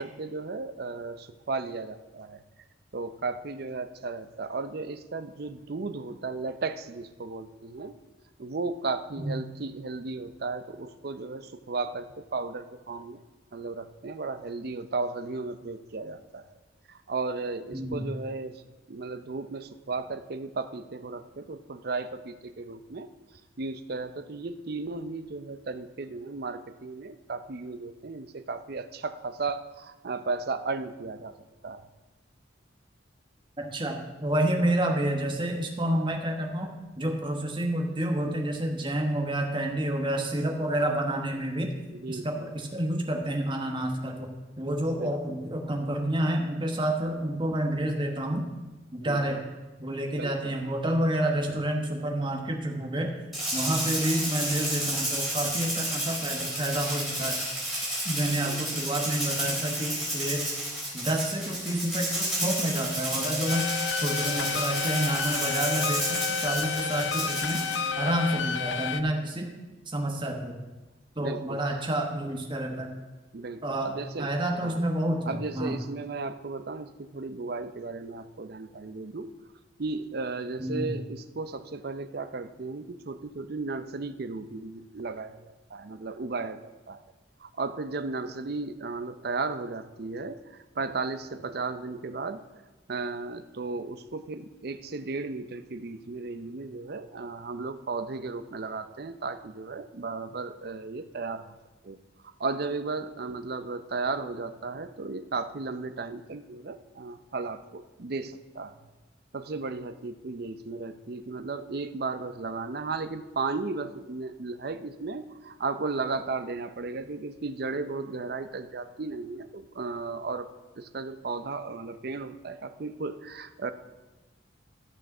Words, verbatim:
करके जो है अ, सुखवा लिया जाता है, तो काफ़ी जो है अच्छा रहता है। और जो इसका जो दूध होता है लेटेक्स जिसको बोलते हैं, वो काफ़ी हेल्थी हेल्दी होता है, तो उसको जो है सुखवा करके पाउडर के फॉर्म में मतलब रखते हैं, बड़ा हेल्दी होता है, औषधियों में प्रयोग किया जाता है। और इसको जो है मतलब धूप में सुखवा करके भी पपीते को रखते हैं, तो उसको ड्राई पपीते के रूप में यूज़ किया जाता है। तो ये तीनों ही जो है तरीके जो है मार्केटिंग में काफ़ी यूज़ होते हैं, इनसे काफ़ी अच्छा खासा अ, पैसा अर्न किया जा सकता है। अच्छा, वही मेरा भी है। जैसे इसको हम मैं क्या करता हूँ, जो प्रोसेसिंग उद्योग होते हैं जैसे जैम हो गया, कैंडी हो गया, सिरप वगैरह बनाने में भी जी इसका इसका यूज करते हैं अनानास का। तो वो जो कंपनियां हैं उनके साथ उनको मैं भेज देता हूँ डायरेक्ट, वो लेके जाती हैं होटल वगैरह, रेस्टोरेंट, सुपर मार्केट जो हो गए, वहाँ पे भी मैं भेज देता हूँ। तो काफ़ी अच्छा खासा फायदा फायदा हो चुका है। मैंने आपको शुरुआत में बताया था कि ये दस से तो तीस रुपये किलो थोक में जाता है, और अगर जो है छोटे मतलब ऐसे नॉर्मल बाजार में देखते हैं चालीस से साठ रुपये में आराम से मिल जाता है बिना किसी समस्या के। तो बिल्कुल बड़ा अच्छा यूज का रहता है, बिल्कुल। अब आ, जैसे फायदा तो उसमें बहुत है। अब जैसे हाँ इसमें मैं आपको बताऊं, इसकी थोड़ी बुवाई के बारे में आपको जानकारी दे दूं कि अ, जैसे हम्म, इसको सबसे पहले क्या करते हैं कि छोटी छोटी नर्सरी के रूप में लगाया जाता है, मतलब उगाया जाता है। और फिर जब नर्सरी अ, मतलब तैयार हो जाती है पैंतालीस से पचास दिन के बाद, अ, तो उसको फिर एक से डेढ़ मीटर के बीच में रेंज में जो है अ, हम लोग पौधे के रूप में लगाते हैं, ताकि जो है बराबर अ, ये तैयार हो सके। और जब एक बार अ, मतलब तैयार हो जाता है तो ये काफ़ी लंबे टाइम तक जो है अ, फल आपको दे सकता है। सबसे बढ़िया चीज़ तो ये इसमें रहती है कि मतलब एक बार बस लगाना है। हाँ, लेकिन पानी बस इतने है कि इसमें आपको लगातार देना पड़ेगा, क्योंकि इसकी जड़ें बहुत गहराई तक जाती नहीं है, तो अ, और इसका जो पौधा मतलब पेड़ होता है काफ़ी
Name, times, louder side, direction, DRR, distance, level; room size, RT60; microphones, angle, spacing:
voice 1, 0.0-2.4 2.9-7.9 8.4-13.2 13.5-16.6 16.9-18.6 18.9-23.1 23.6-31.3 31.6-31.9 34.6-34.7 41.9-42.5 44.9-45.4 49.0-49.4 50.1-50.6 58.4-58.8 71.2-71.8 73.3-74.8 75.3-79.4 79.8-87.0 87.4-92.4 92.9-101.5 101.8-102.0 102.4-108.7 109.3-120.5 120.8-123.7, right 3 dB, 50° right, 11 dB, 0.6 m, -35 dB
voice 2, 17.7-18.1 33.6-36.7 37.0-41.7 42.1-44.3 44.6-48.5 48.9-49.4 49.8-53.1 53.5-57.4 58.0-60.4 60.9-63.7 64.0-67.6 68.0-69.5 69.9-70.6 71.1-72.9 73.6-73.9 74.2-75.8 80.6-80.9, right 1 dB, 25° right, 2 dB, 1.2 m, -29 dB
Rattle (instrument), 53.3-67.9, right 1 dB, ahead, 4.2 m, -31 dB
sound 1, 62.8-69.2, left 9 dB, 20° left, 2.5 m, -41 dB
sound 2, 63.5-69.0, left 6 dB, 70° left, 0.5 m, -31 dB
12.0 x 6.6 x 6.0 m, 1.2 s
head